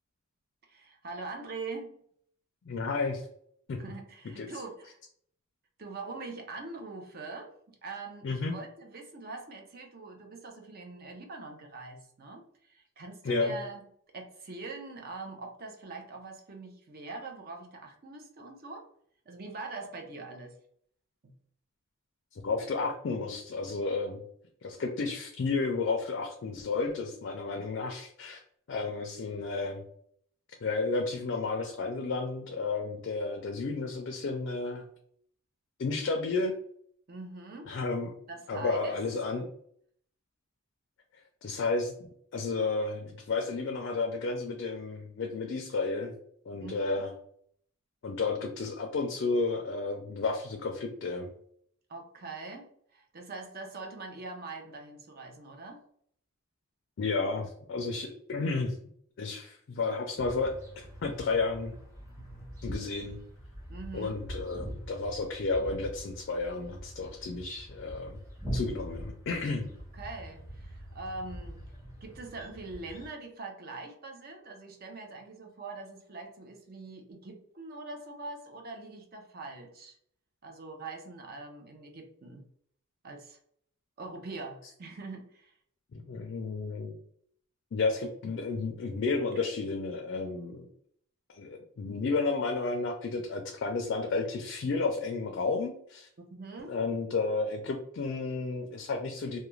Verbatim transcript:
Hallo André. Hi, wie geht's? Du, du, warum ich anrufe? Ähm, ich Mhm. wollte wissen, du hast mir erzählt, du, du bist auch so viel in äh, Libanon gereist, ne? Kannst du Ja, mir erzählen, ähm, ob das vielleicht auch was für mich wäre, worauf ich da achten müsste und so? Also wie war das bei dir alles? worauf du achten musst. Also äh, es gibt nicht viel, worauf du achten solltest, meiner Meinung nach. Ähm, es ist ein äh, relativ normales Reiseland. Ähm, der, der Süden ist ein bisschen äh, instabil, Mhm. ähm, Das aber alles heißt, an. Das heißt, also du weißt, der Libanon hat eine Grenze mit dem mit mit Israel und äh, mhm. und dort gibt es ab und zu äh, bewaffnete Konflikte. Okay. Das heißt, das sollte man eher meiden, dahin zu reisen, oder? Ja, also ich, ich war, hab's mal vor drei Jahren gesehen und Mhm. äh, da war es okay, aber in den letzten zwei Jahren hat es doch ziemlich äh, zugenommen. Okay. Ähm, gibt es da irgendwie Länder, die vergleichbar sind? Also ich stelle mir jetzt eigentlich so vor, dass es vielleicht so ist wie Ägypten oder sowas, oder liege ich da falsch? Also Reisen ähm, in Ägypten als Europäer. Ja, es gibt äh, mehrere Unterschiede. Ähm, äh, Libanon, meiner Meinung nach, bietet als kleines Land relativ viel auf engem Raum. Mhm. Und äh, Ägypten ist halt nicht so die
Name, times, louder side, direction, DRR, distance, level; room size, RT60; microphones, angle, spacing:
voice 1, 0.7-2.0 3.8-5.0 5.8-13.8 14.1-18.9 19.3-20.6 21.2-21.4 37.1-37.7 38.3-39.0 46.6-46.7 51.9-55.8 63.7-64.2 69.9-71.6 72.0-80.0 80.4-82.5 83.0-83.4 84.0-85.5 96.3-96.8, right 3 dB, 45° right, 3 dB, 0.5 m, -43 dB
voice 2, 2.7-3.2 3.7-3.8 4.2-4.5 8.2-8.6 13.2-13.5 22.4-24.2 24.6-28.4 28.7-29.8 30.6-34.9 35.8-36.5 37.7-38.1 38.5-39.5 41.4-46.1 46.5-47.1 48.0-51.3 57.0-58.8 59.2-61.7 62.6-63.2 63.9-68.1 68.5-69.7 85.9-87.0 87.7-90.7 91.3-96.1 96.7-99.4, left 3 dB, 55° left, 3 dB, 0.4 m, -32 dB
sound 1, 60.2-73.1, right 1 dB, 15° right, 0.8 m, -43 dB
2.3 x 2.2 x 3.0 m, 0.64 s
head